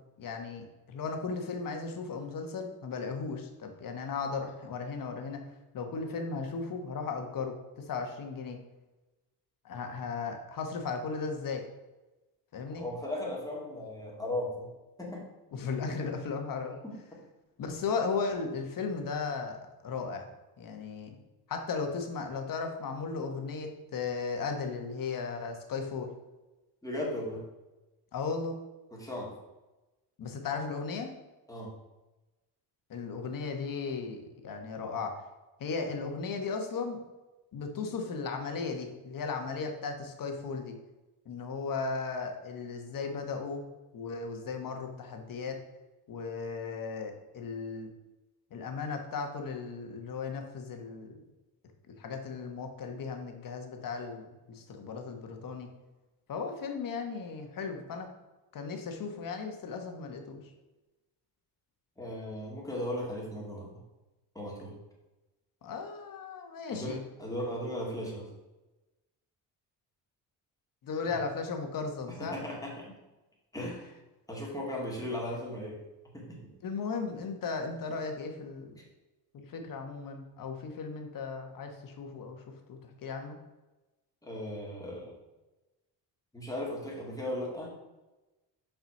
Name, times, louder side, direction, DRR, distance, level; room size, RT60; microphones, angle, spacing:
voice 1, 0.2-5.5 5.7-8.6 9.6-11.6 12.5-12.8 15.5-16.8 17.6-19.6 19.8-20.3 20.6-21.1 21.5-26.1 28.1-28.6 30.2-31.1 32.9-35.2 35.6-37.0 37.5-40.7 41.2-43.6 43.9-45.6 46.1-47.9 48.5-51.2 51.9-55.7 56.3-58.1 58.5-60.4 65.6-67.0 70.8-72.4 76.6-78.7 79.3-82.4 82.7-83.4, left 4 dB, 55° left, 4 dB, 1.4 m, -36 dB
voice 2, 12.7-14.7 15.0-15.2 16.8-16.9 26.8-27.4 28.9-29.4 31.5-31.7 62.0-63.8 64.3-64.8 66.7-68.3 71.1-71.2 72.2-72.9 73.5-73.9 74.3-75.8 76.1-76.4 78.8-78.9 84.2-85.1 86.3-87.7, left 1 dB, 10° left, -4 dB, 2.6 m, -37 dB
5.6 x 5.1 x 5.9 m, 1.1 s
cardioid pair, 105°, 40 cm